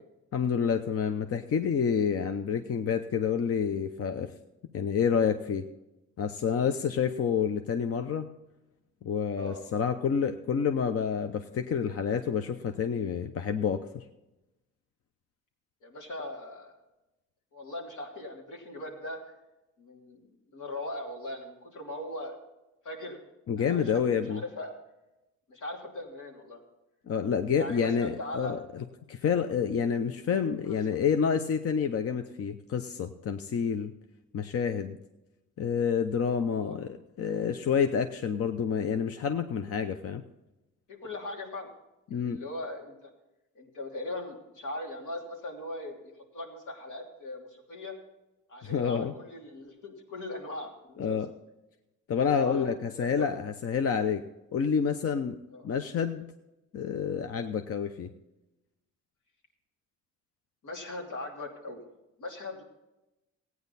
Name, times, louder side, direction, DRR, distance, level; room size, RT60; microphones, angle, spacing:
voice 1, 0.3-4.3 4.7-5.6 6.2-8.3 9.0-14.0 23.5-24.4 27.1-33.9 34.3-35.0 35.6-40.2 42.1-42.4 48.6-49.1 51.0-51.3 52.1-54.2 54.5-55.4 55.6-56.3 56.7-58.1, left 7 dB, 50° left, 7 dB, 0.8 m, -28 dB
voice 2, 15.8-16.7 17.5-19.4 19.8-22.4 22.8-23.2 23.6-24.8 25.5-26.6 27.5-28.6 30.7-30.8 36.5-36.8 40.9-41.7 42.1-43.1 43.5-48.0 48.5-51.2 52.2-53.4 55.5-55.7 60.6-61.8 62.2-62.6, left 2 dB, 80° left, -1 dB, 3.1 m, -39 dB
15.5 x 9.4 x 4.1 m, 0.97 s
cardioid pair, 90°, 30 cm